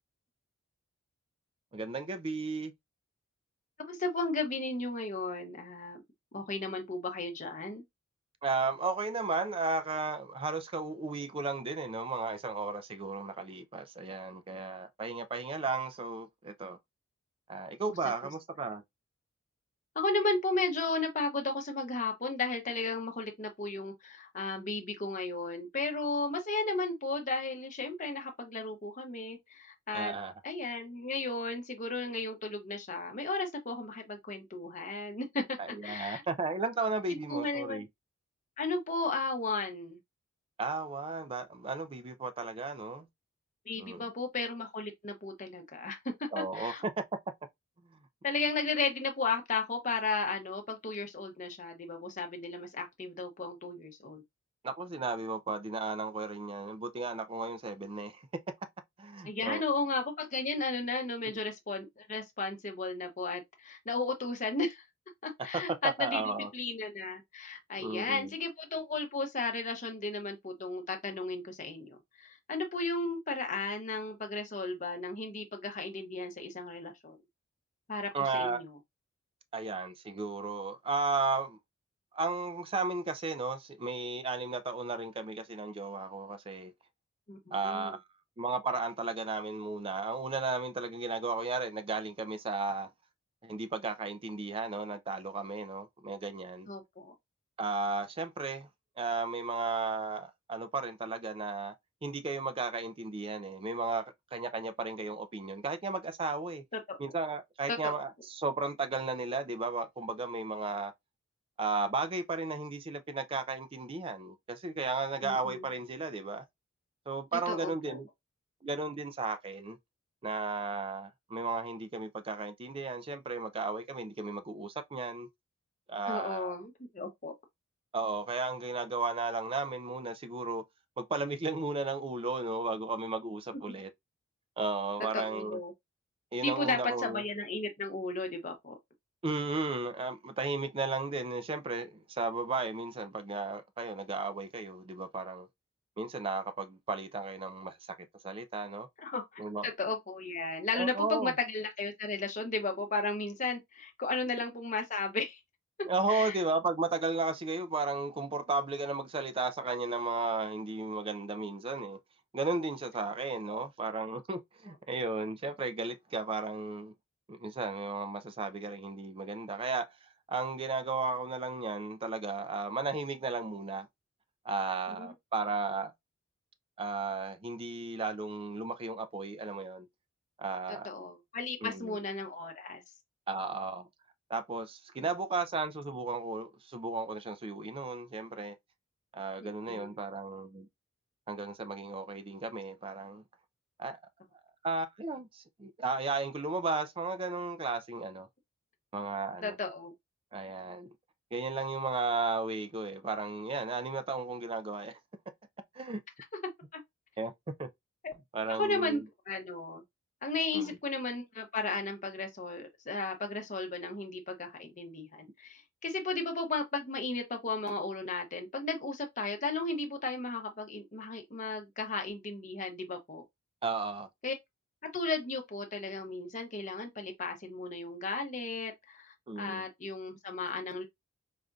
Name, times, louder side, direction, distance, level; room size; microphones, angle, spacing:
voice 1, 1.7-2.7 8.4-16.8 17.5-18.8 29.9-30.3 35.6-37.9 40.6-43.1 43.8-44.0 46.3-46.9 54.6-58.2 59.0-59.6 65.8-66.5 67.8-68.3 78.1-78.6 79.5-81.6 82.1-86.7 87.5-88.0 88.4-92.9 93.4-96.7 97.6-98.7 99.0-101.7 102.0-106.6 107.0-110.9 111.6-116.4 117.1-118.1 118.6-119.8 120.2-125.3 125.9-126.5 127.9-130.6 131.0-133.9 134.6-135.6 136.3-137.2 139.2-145.5 146.0-147.8 148.2-148.9 149.4-149.7 150.7-151.3 155.9-162.0 162.3-166.9 167.3-169.9 170.3-173.9 174.5-175.9 176.8-179.9 180.4-180.9 181.6-182.0 183.3-183.9 184.3-188.5 189.1-190.7 191.3-193.2 193.8-194.0 194.6-198.3 198.9-199.5 200.3-200.9 201.3-205.0 205.7-206.0 207.2-207.3 207.6-207.7 208.3-209.1 210.5-210.8 223.6-224.1 229.3-229.7, right 3 dB, 25° right, 0.4 m, -34 dB
voice 2, 3.9-6.0 6.3-7.8 17.8-17.9 19.9-30.1 30.4-36.2 37.1-37.8 38.6-40.0 43.7-46.0 46.4-46.8 48.2-54.2 59.2-64.8 65.2-77.2 77.9-78.7 87.3-88.0 96.7-97.1 106.7-107.1 107.7-108.0 115.2-115.7 117.3-118.0 126.1-127.3 133.7-133.8 135.1-135.7 136.4-138.7 149.0-155.4 156.1-156.4 163.5-163.6 175.0-175.1 180.8-182.8 185.0-185.1 189.4-189.9 199.4-199.9 206.7-206.8 208.0-208.1 208.5-209.8 210.2-223.2 224.2-224.3 224.8-230.8, left 3 dB, 35° left, 0.8 m, -35 dB
4.9 x 2.6 x 2.3 m
head